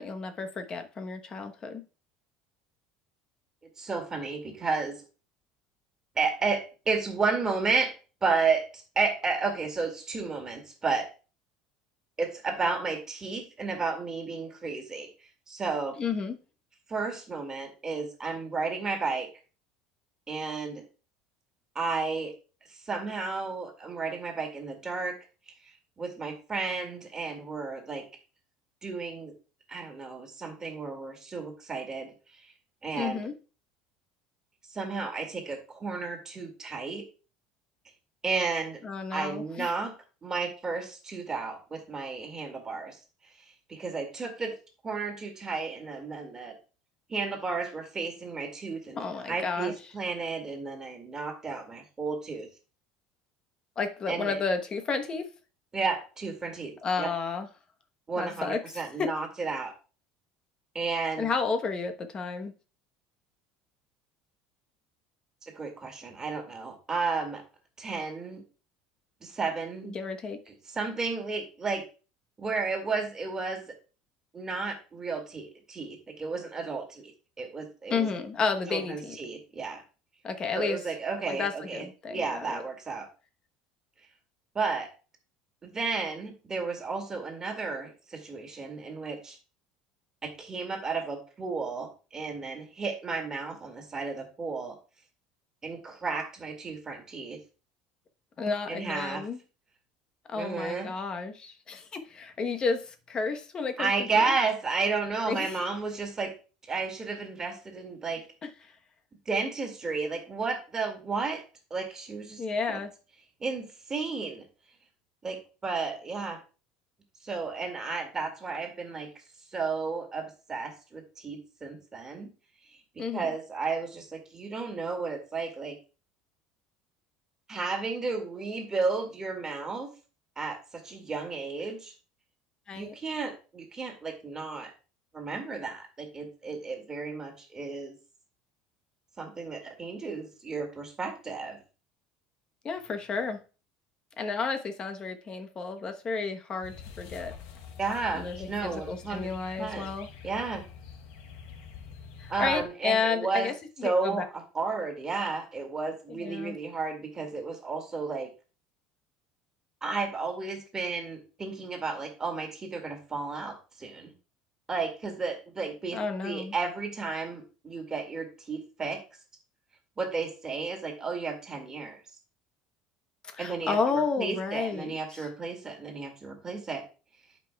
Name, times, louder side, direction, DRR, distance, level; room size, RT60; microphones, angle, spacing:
voice 1, 0.0-1.8 16.0-16.4 33.0-33.3 38.8-39.7 49.0-49.7 53.8-55.3 56.8-57.5 58.2-59.1 61.2-62.5 69.8-70.4 77.9-79.2 80.2-80.8 81.3-82.6 98.4-99.4 100.3-104.3 105.3-105.6 112.4-112.9 123.0-123.3 132.7-132.9 142.6-143.4 144.2-147.3 148.1-150.1 152.2-153.5 153.8-154.2 156.1-156.6 165.9-166.5 173.2-175.3, left 4 dB, 30° left, 7 dB, 1.0 m, -32 dB
voice 2, 3.8-4.9 6.2-7.9 8.2-11.1 12.2-15.1 15.5-16.0 16.9-19.3 20.3-20.8 21.8-22.3 22.9-25.2 25.6-28.0 28.8-29.3 29.7-32.1 32.4-32.5 32.8-33.2 34.7-37.0 38.2-38.8 39.1-39.9 40.2-43.0 43.7-44.5 44.8-46.5 47.1-52.5 54.1-54.4 55.7-57.1 58.1-59.7 60.7-61.3 65.4-67.4 67.8-68.4 69.2-69.9 70.7-71.8 72.4-73.6 74.3-77.1 77.4-78.1 78.7-79.8 80.5-81.8 82.1-83.1 84.5-84.9 85.6-89.4 90.2-94.8 95.6-97.4 98.7-99.2 100.3-100.9 103.8-106.3 106.7-108.2 109.3-111.4 111.7-112.4 112.7-112.8 113.4-114.4 115.2-116.4 117.2-119.1 119.5-122.3 123.0-125.8 127.5-129.9 130.4-131.9 132.7-134.7 135.1-138.0 139.2-141.6 147.8-149.3 149.6-149.9 150.2-150.6 152.3-153.5 153.8-158.3 159.8-164.1 164.7-169.0 170.0-172.0 173.4-176.8, right 4 dB, 20° right, 3 dB, 2.0 m, -32 dB
sound 1, 146.6-152.6, left 7 dB, 75° left, 1.0 m, -46 dB
12.0 x 5.3 x 2.3 m, 0.34 s
cardioid pair, 125°, 3 cm